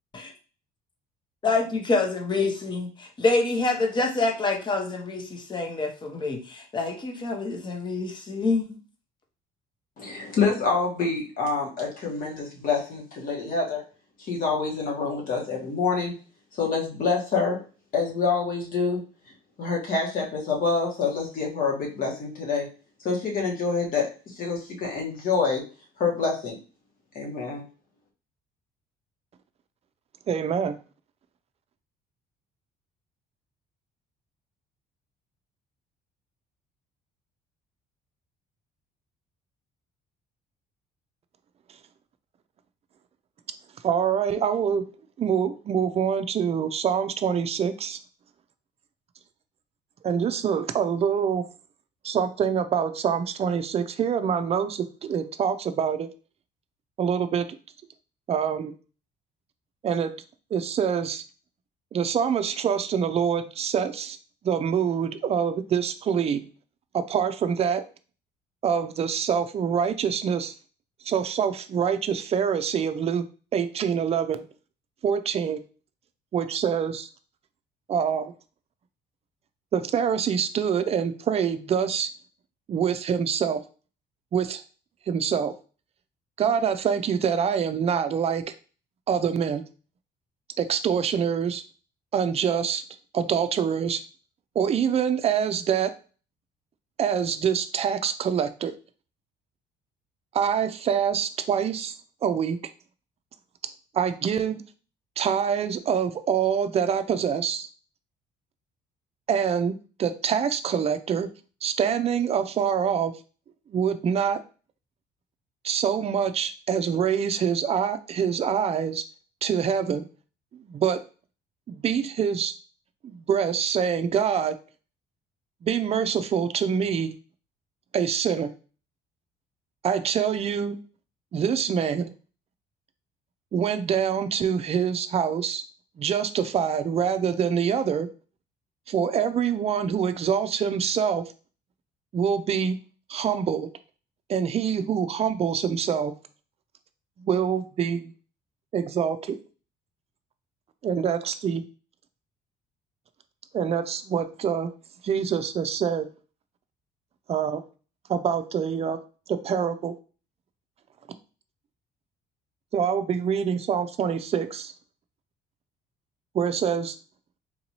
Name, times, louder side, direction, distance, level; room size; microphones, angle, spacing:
voice 1, 1.4-8.8, left 3 dB, 25° left, 0.8 m, -26 dB
voice 2, 10.0-13.8 14.2-16.1 16.5-17.6 17.9-19.0 19.6-22.7 23.0-25.6 26.0-26.5 27.1-27.6, left 4 dB, 55° left, 1.5 m, -26 dB
voice 3, 30.3-30.8 43.8-44.9 45.2-48.0 50.0-51.4 52.0-56.1 57.0-57.5 58.3-58.7 59.8-60.1 60.5-61.2 61.9-64.2 64.4-66.5 66.9-67.9 68.6-70.5 71.0-73.2 73.5-74.4 75.0-75.6 76.3-77.1 77.9-78.3 79.7-82.1 82.7-83.6 84.3-84.6 85.1-85.5 86.4-88.4 89.1-89.7 90.6-91.6 92.1-92.8 93.1-94.0 94.6-96.0 97.0-98.7 100.3-102.0 102.2-102.6 103.9-104.6 105.2-107.7 109.3-111.3 111.6-113.2 113.7-114.4 115.6-119.0 119.4-120.1 120.6-121.0 121.7-122.5 123.0-124.6 125.6-127.1 127.9-128.5 129.8-130.8 131.3-132.1 133.5-135.6 136.0-138.1 138.9-141.3 142.1-142.8 143.1-143.7 144.3-146.1 147.2-148.1 148.7-149.4 150.8-151.6 153.5-154.7 155.0-156.1 157.3-157.6 158.1-159.0 159.3-159.9 162.7-164.7 166.3-167.0, right 7 dB, 35° right, 0.4 m, -25 dB
3.9 x 2.6 x 3.0 m
cardioid pair, 110°, 17 cm